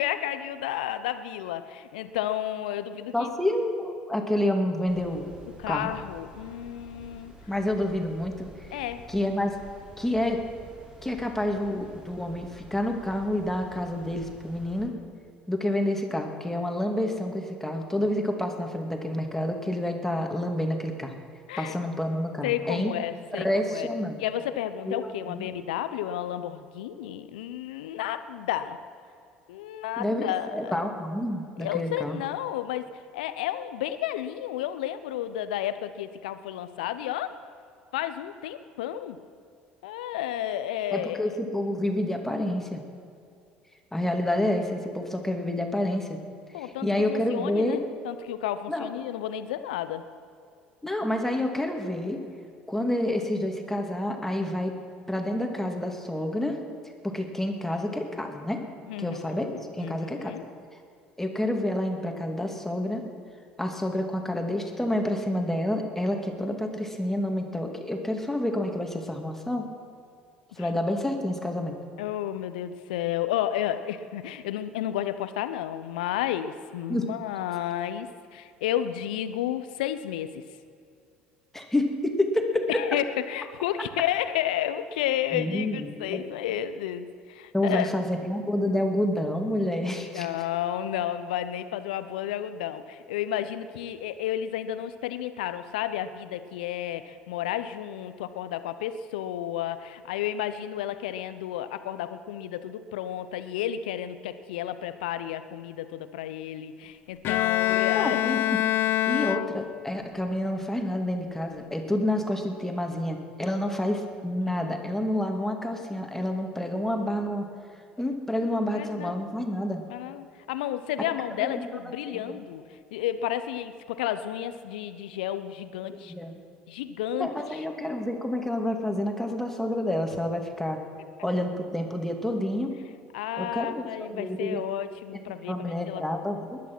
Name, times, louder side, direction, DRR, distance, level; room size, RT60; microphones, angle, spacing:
voice 1, 0.0-3.3 5.6-7.3 7.8-7.9 8.7-9.1 21.5-21.8 22.4-23.9 24.2-28.8 29.5-30.8 31.6-32.9 33.1-37.3 37.9-39.2 39.8-41.3 46.5-47.8 48.0-50.0 58.9-59.2 59.8-60.4 70.6-70.7 72.0-80.4 82.7-87.9 89.8-108.3 114.4-114.8 118.7-119.1 119.9-122.6 122.9-126.1 126.7-127.6 133.1-135.6 135.9-136.0, left 11 dB, 75° left, 12 dB, 0.8 m, -32 dB
voice 2, 3.1-5.3 5.7-5.9 7.5-8.8 9.1-9.6 10.0-10.4 11.0-14.9 15.5-21.2 21.6-22.9 23.3-24.2 24.9-25.5 30.0-32.2 40.9-42.8 43.9-46.2 46.6-47.8 48.7-48.9 50.8-52.2 52.7-54.8 55.1-56.6 57.0-58.6 59.0-60.3 61.2-63.0 63.6-69.7 70.6-71.8 76.9-77.1 81.5-82.8 85.3-86.2 87.5-90.3 107.7-108.4 109.1-117.5 118.0-119.8 121.0-121.1 121.4-121.9 125.9-126.4 127.2-130.8 131.2-132.7 133.4-133.8 134.1-134.6 135.4-136.6, left 1 dB, 5° left, 3 dB, 2.4 m, -28 dB
sound 1, 4.9-14.9, right 1 dB, 15° right, 4.0 m, -49 dB
Bowed string instrument, 107.2-110.0, left 15 dB, 50° left, 0.4 m, -25 dB
20.5 x 11.0 x 6.1 m, 2.4 s
hypercardioid pair, 65°, 5 cm